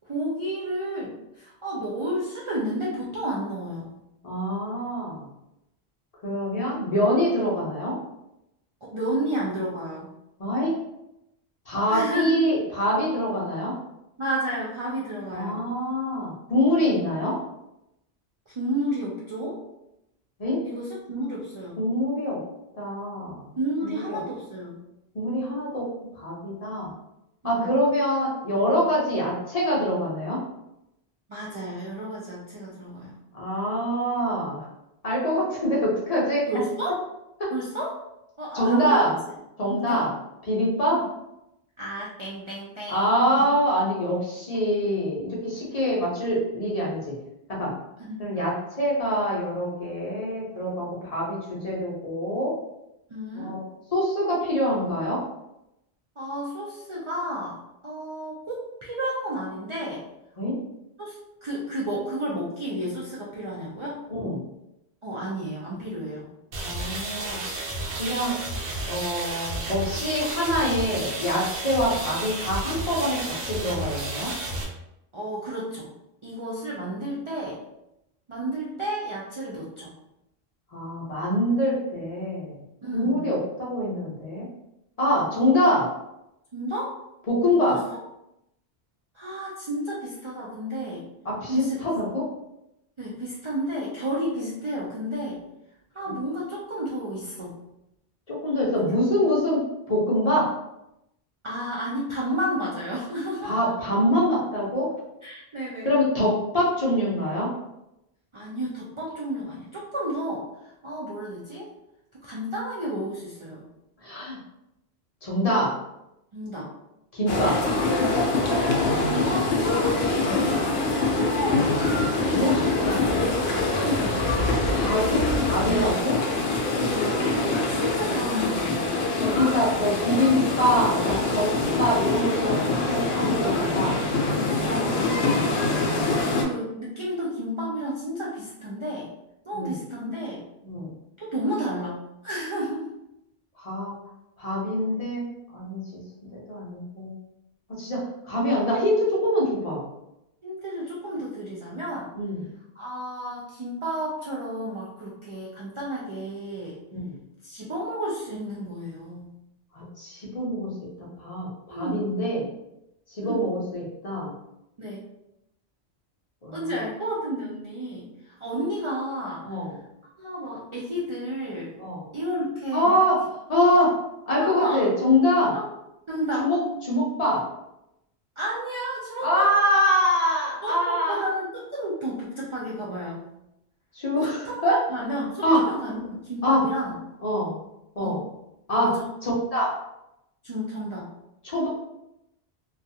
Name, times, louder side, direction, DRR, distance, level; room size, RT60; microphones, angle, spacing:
voice 1, 0.0-3.9 8.8-10.1 11.9-12.6 14.2-15.7 18.5-19.6 20.6-21.8 23.6-24.8 27.4-27.8 31.3-33.1 36.5-36.9 37.5-38.0 38.4-39.1 39.7-40.1 40.9-41.1 41.8-43.5 48.0-48.2 53.1-53.5 56.2-60.0 61.0-64.0 65.0-66.3 75.1-75.9 76.2-77.6 78.3-79.9 82.8-83.3 85.3-85.5 86.5-86.9 87.7-87.8 89.1-91.1 91.5-92.0 93.0-95.4 95.9-97.6 101.4-103.5 105.2-105.9 108.3-111.7 112.2-113.7 116.3-116.7 118.3-121.8 123.8-124.2 126.8-128.9 134.4-135.4 136.4-139.1 139.5-140.4 141.2-142.9 150.4-152.1 152.8-156.8 157.4-159.3 161.7-162.0 163.2-163.4 164.8-165.0 166.5-169.5 170.2-171.7 172.1-173.0 174.4-174.8 175.5-175.6 176.1-176.5 178.4-179.5 180.6-183.2 184.4-187.0 188.0-188.2 188.8-189.1 190.4-191.1, right 1 dB, 45° right, -5 dB, 0.4 m, -31 dB
voice 2, 4.2-5.3 6.2-8.0 10.4-10.8 11.7-13.8 15.3-17.4 20.4-20.6 21.8-22.4 22.7-23.5 23.8-24.2 25.1-25.9 26.2-26.9 27.4-30.4 33.3-34.7 35.0-36.4 37.4-37.5 38.5-39.2 39.6-40.1 40.5-41.0 42.9-47.2 47.5-47.7 48.2-52.5 53.3-53.6 53.9-55.2 60.4-60.6 64.1-64.4 66.6-67.4 68.0-68.4 68.9-74.3 80.7-82.6 82.9-84.5 85.0-85.9 87.3-87.8 91.2-92.3 96.1-96.2 98.3-100.5 103.4-104.9 105.8-107.5 114.0-114.4 115.2-115.7 117.1-117.6 120.1-120.7 122.3-123.3 124.7-126.2 129.2-131.5 131.8-134.0 139.5-139.7 140.6-140.9 143.6-144.0 144.4-146.0 146.3-147.1 147.7-149.9 152.1-152.4 156.9-157.1 159.7-160.7 161.2-162.5 163.1-164.3 166.4-166.7 169.4-169.8 171.8-172.1 172.7-173.2 173.5-173.9 174.3-175.6 176.4-176.6 176.9-177.4 179.2-181.2 183.9-184.8 185.4-185.6 186.4-186.6 187.2-187.6 188.0-188.2 188.7-189.0 189.2-189.7 191.4-191.7, equal, 40° left, -5 dB, 0.7 m, -25 dB
sound 1, 66.5-74.6, right 2 dB, 70° right, 0.8 m, -32 dB
sound 2, 117.3-136.4, left 3 dB, 75° left, 0.8 m, -24 dB
2.3 x 2.3 x 2.6 m, 0.86 s
omnidirectional pair, 1.1 m